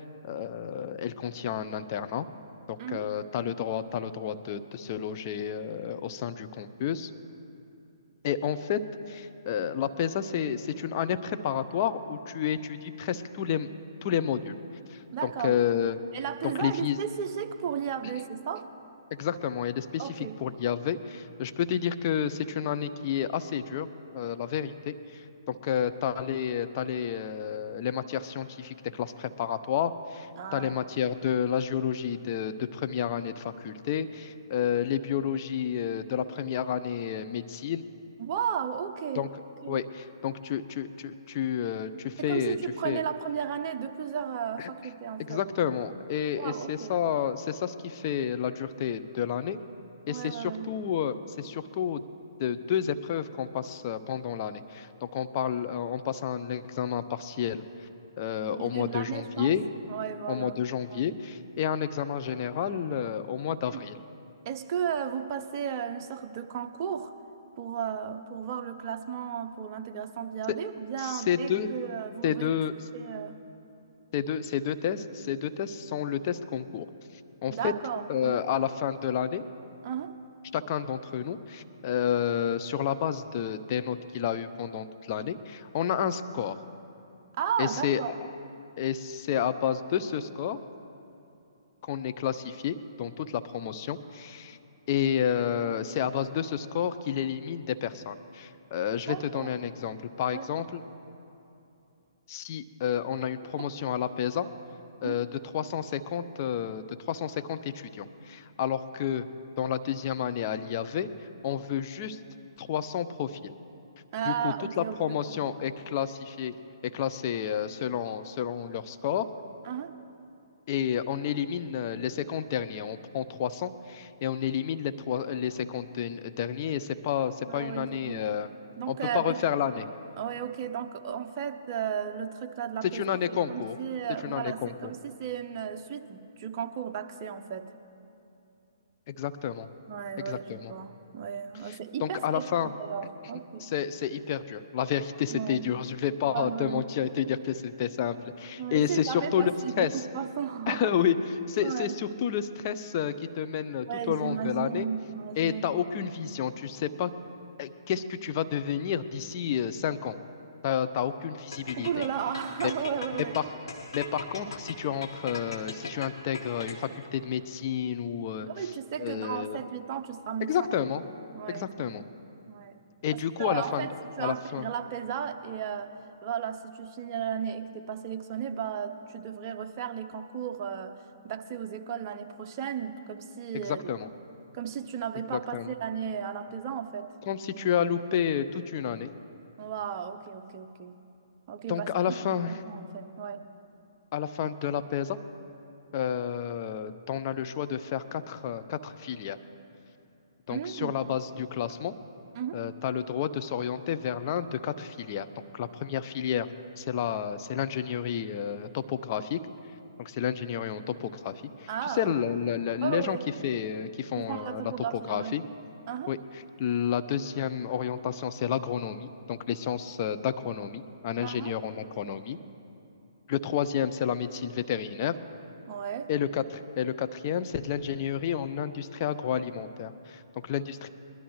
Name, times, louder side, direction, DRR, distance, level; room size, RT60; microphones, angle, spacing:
voice 1, 0.2-2.3 2.7-7.1 8.2-13.7 14.0-14.5 14.9-16.0 16.4-17.0 18.0-18.1 19.2-23.9 24.1-37.8 39.1-39.3 39.7-42.6 42.8-43.0 44.6-44.7 45.3-49.6 50.1-52.0 52.4-57.6 58.2-59.6 60.3-64.0 70.5-70.6 71.0-71.7 72.2-72.7 74.1-76.9 77.4-77.7 78.1-79.4 80.5-86.6 87.6-88.0 88.8-90.6 91.8-94.6 94.9-100.8 102.3-104.5 105.0-109.3 109.6-112.2 112.6-113.5 114.2-116.5 116.8-119.3 120.7-128.5 128.9-129.9 132.9-133.8 134.2-134.7 139.1-139.7 140.2-140.7 141.7-142.7 143.6-149.9 150.7-151.2 151.5-154.9 155.4-157.1 157.6-160.2 160.6-161.9 163.3-163.5 163.9-168.5 169.0-169.6 170.4-171.0 171.5-172.0 173.0-173.9 174.2-174.7 183.7-184.1 185.3-185.7 187.3-189.1 191.7-192.6 194.1-195.2 195.9-199.4 200.5-201.9 202.5-205.3 205.5-206.5 206.8-209.4 210.0-213.2 213.4-215.4 216.1-216.2 216.6-222.4 223.3-225.2 226.1-230.9, left 9 dB, 40° left, 10 dB, 0.6 m, -30 dB
voice 2, 15.1-15.6 16.1-18.7 20.0-20.4 30.4-30.8 38.2-39.3 39.6-39.8 42.2-45.4 46.4-46.9 50.1-50.7 58.5-59.6 59.9-60.6 60.9-61.2 63.7-63.8 64.4-67.1 67.6-72.5 72.9-73.4 77.5-78.4 79.8-80.1 87.4-88.1 99.1-99.5 100.3-100.5 103.6-103.7 105.0-105.2 114.1-115.4 119.6-119.9 127.5-128.4 128.8-129.7 130.2-137.7 139.9-143.7 145.3-145.7 146.2-146.9 148.6-150.9 151.6-152.0 153.8-155.7 161.8-163.4 168.5-170.5 171.3-172.1 172.5-172.8 173.1-173.9 174.2-175.9 176.2-181.0 181.2-183.9 184.5-187.1 189.6-191.0 191.5-192.2 192.5-193.4 200.5-201.0 202.3-202.6 211.7-212.1 212.8-213.2 214.2-215.3 215.9-216.1 221.2-221.5 225.7-226.1, right 8 dB, 40° right, 6 dB, 0.8 m, -34 dB
sound 1, 161.5-167.0, left 4 dB, 75° left, 1.8 m, -39 dB
21.0 x 12.0 x 3.2 m, 2.8 s
figure-of-eight pair, 135°, 2 cm